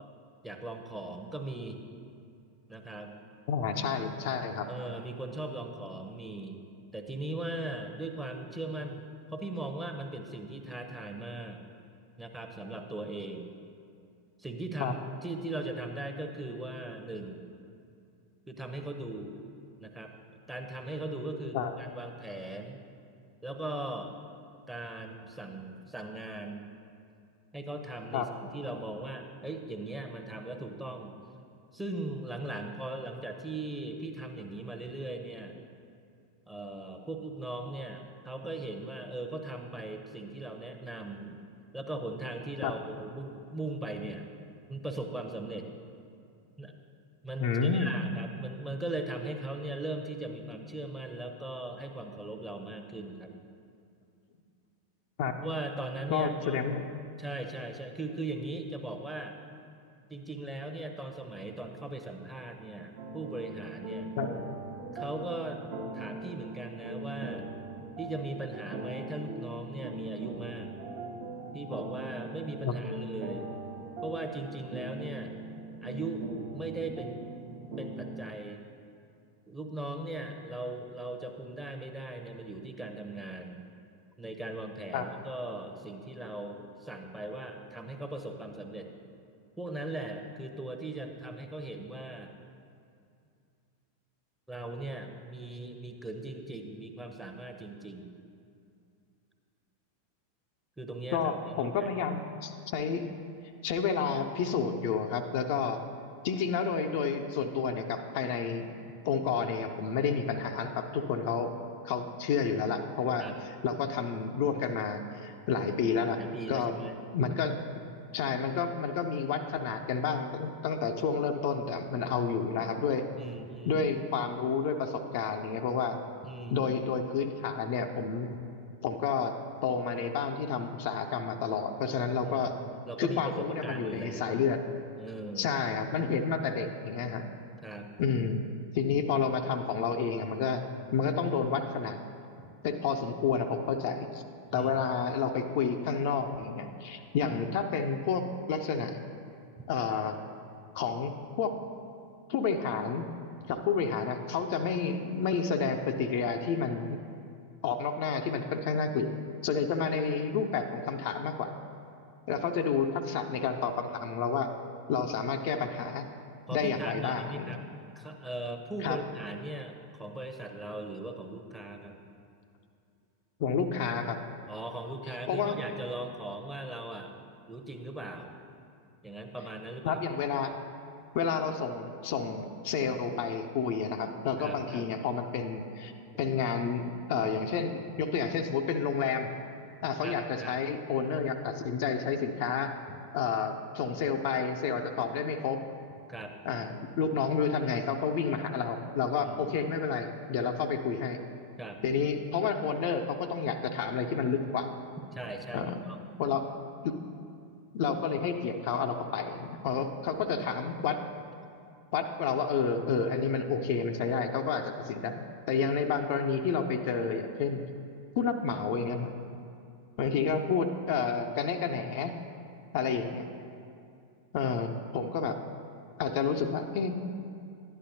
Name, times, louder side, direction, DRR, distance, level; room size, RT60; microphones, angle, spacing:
voice 1, 0.4-1.8 2.7-3.1 4.7-6.6 6.9-9.0 9.3-11.6 12.2-13.5 14.4-17.4 18.5-19.4 19.8-20.1 20.5-22.8 23.4-24.1 24.7-26.6 27.5-31.1 31.7-35.6 36.5-41.4 41.7-44.2 44.7-45.7 46.6-46.8 47.2-53.3 55.4-56.6 57.2-59.4 60.1-64.1 64.9-65.6 65.9-67.5 68.0-70.7 71.5-73.5 74.0-75.4 75.8-76.3 76.5-77.2 77.8-78.6 79.5-83.6 84.2-88.9 89.6-92.3 94.5-98.1 100.8-101.9 113.2-113.4 116.2-117.0 123.2-123.9 126.2-126.7 132.2-134.5 135.0-135.6 137.6-137.9 142.4-142.5 144.5-144.7 166.5-167.6 168.0-172.1 174.5-177.1 177.5-178.3 179.0-180.0 184.4-184.9 190.0-190.6 196.1-196.3 199.2-199.5 201.6-201.8 205.1-206.0 206.2-206.4, right 2 dB, 5° right, 3 dB, 0.8 m, -39 dB
voice 2, 3.5-4.7 14.8-14.9 21.5-21.7 28.1-28.3 42.6-42.7 47.4-47.9 55.2-55.3 56.1-56.8 64.2-64.3 72.6-72.7 84.9-85.1 101.1-103.0 103.6-105.8 106.2-108.7 109.0-111.5 111.8-113.3 113.6-116.2 116.5-116.7 117.1-117.5 118.1-123.0 123.6-126.0 126.5-128.3 128.8-129.3 129.6-132.5 133.0-134.6 135.4-137.2 138.0-138.4 138.7-140.6 140.9-142.0 142.6-144.2 144.5-149.0 149.7-150.2 150.7-151.6 152.3-153.1 153.5-157.0 157.6-159.1 159.4-161.5 162.3-164.5 164.9-166.1 166.5-167.6 168.8-169.0 173.4-174.2 175.3-175.6 179.8-180.5 181.1-185.9 186.2-189.3 189.8-192.7 193.1-195.6 196.4-201.2 201.8-204.7 205.5-205.8 206.2-206.4 206.8-207.0 207.7-211.0 211.9-217.6 218.2-219.1 220.0-222.1 222.7-223.3 224.3-225.4 226.0-227.0, left 6 dB, 50° left, 5 dB, 0.5 m, -30 dB
sound 1, 63.0-78.2, right 2 dB, 50° right, 1.0 m, -40 dB
11.5 x 9.9 x 2.7 m, 2.4 s
figure-of-eight pair, 90°, 0 cm